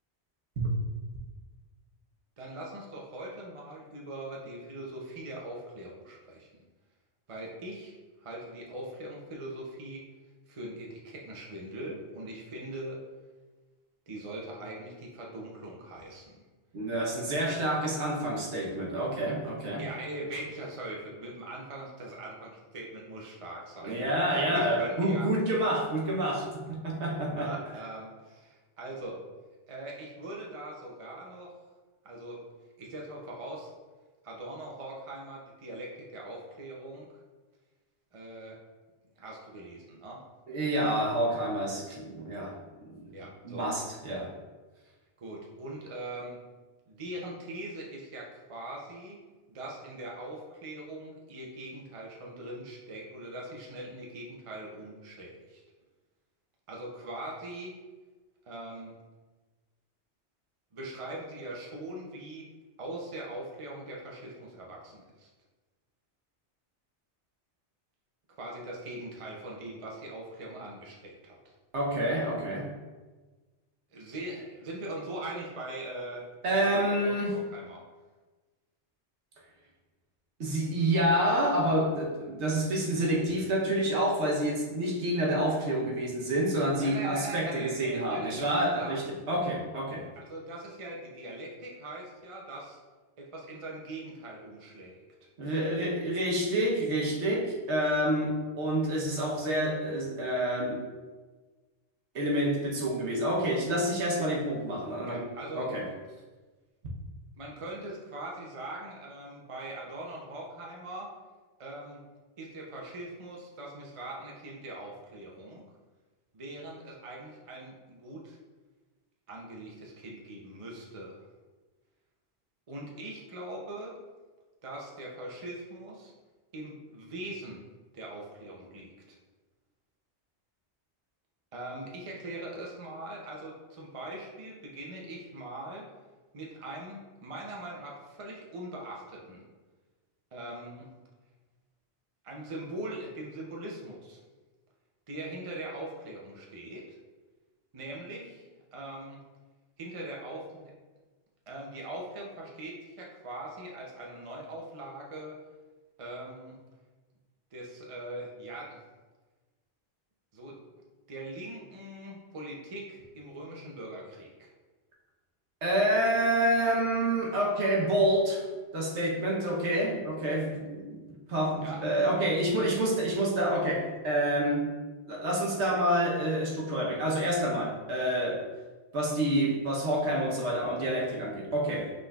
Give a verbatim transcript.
Dann lass uns doch heute mal über die Philosophie der Aufklärung sprechen. Weil ich halte die Aufklärungsphilosophie für einen Etikettenschwindel und ich finde, die sollte eigentlich die Verdunklung heißen. Das ist ein sehr starkes Anfangsstatement. Okay, okay. Ja, welcher Teufel? Mit dem Anfangs, das Anfangsstatement muss stark sein. Ja, ja, gut, ja. gut gemacht, gut gemacht. Ja, ähm, also, äh, ich würde da sogar noch, also ich setze mal voraus, Adorno, Horkheimer, die Dialektik der Aufklärung, äh, hast du gelesen, ne? Ja, Horkheimer ist, ja, ja so. Must, ja. Gut, und ähm, deren These ist ja quasi, dass in der Aufklärung ihr Gegenteil schon drin steckt oder dass sie schnell in ihr Gegenteil umschlägt. Also quasi ähm, beschreiben sie ja schon, wie aus der Aufklärung der Faschismus erwachsen ist. Quasi das Gegenteil von dem, was die Aufklärung angestrebt hat. Okay, okay. Se- sind wir uns so einig bei äh, ähm, sie, ja, aber das ist ein bisschen selektiv natürlich auch, weil sie jetzt nicht Gegner der Aufklärung gewesen sind, sondern sie ja, Aspekte ja, gesehen haben, nicht wahr? Richtig. Okay, okay. Also das ist ja, die Dialektik heißt ja, dass etwas in sein Gegenteil umschlägt. R- richtig, richtig. Ähm, und es ist auch sehr ähm, elementbezogen gewesen. Okay, ich lasse dich erstmal den Punkt machen. Ja, also okay. Man könnte es quasi sagen, ähm, bei Adorno und Horkheimer ähm, ist der Faschismus das missratene Kind der Aufklärung, während es eigentlich ein gut angelegtes Kind geben müsste. Und ich glaube, dass der Faschismus im Wesen der Aufklärung liegt. Ähm, ich erkläre es mal, also zum Beispiel beginne ich mal mit einem meiner Meinung nach völlig unbeachteten, ähm, einem Symbol, dem Symbolismus, der hinter der Aufklärung steht, nämlich ähm, hinter der Auf, ähm, die Aufklärung versteht sich ja quasi als eine Neuauflage ähm, des, äh, ja, so der linken Politik im römischen Bürgerkrieg. Ähm, okay, bold, das Statement, okay, okay. Ja. Äh, okay, ich, ich musste, ich musste, okay. Ähm, lass uns da mal äh, Struktur bringen. Also erst einmal, äh, was die, was Horkheimer und so weiter und Dialektik angeht. Okay.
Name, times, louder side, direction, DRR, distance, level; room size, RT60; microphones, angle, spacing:
voice 1, 2.4-6.6 7.3-10.0 10.5-13.0 14.1-16.4 19.8-25.3 27.3-29.2 29.7-31.5 32.0-32.4 32.8-33.7 34.2-37.1 38.1-38.6 39.2-40.2 43.1-43.7 45.2-46.4 46.9-49.2 49.5-55.6 56.7-57.7 58.4-59.0 60.7-62.5 62.8-65.3 68.4-71.6 73.9-77.8 86.8-89.1 90.3-92.8 93.2-95.0 98.2-98.3 105.0-105.7 107.4-111.1 111.6-112.0 112.4-115.6 116.3-118.4 119.3-121.2 122.7-123.9 124.6-126.1 126.5-127.6 127.9-129.2 131.5-135.9 136.3-139.4 140.3-140.9 142.2-144.2 145.1-147.0 147.7-149.2 149.8-150.7 151.5-155.4 156.0-156.6 157.5-158.8 160.3-160.6 161.1-164.5 171.6-171.8, right 1 dB, 40° right, -2 dB, 0.6 m, -41 dB
voice 2, 16.7-19.9 23.8-27.6 40.5-42.5 42.8-43.1 43.4-44.3 71.7-72.7 76.4-77.4 80.4-90.1 95.4-100.9 102.1-105.3 105.5-105.9 165.6-168.5 168.7-171.0 171.3-174.8 175.1-178.5 178.9-181.9, right 1 dB, 80° right, -3 dB, 1.2 m, -28 dB
5.4 x 3.8 x 2.3 m, 1.3 s
omnidirectional pair, 1.2 m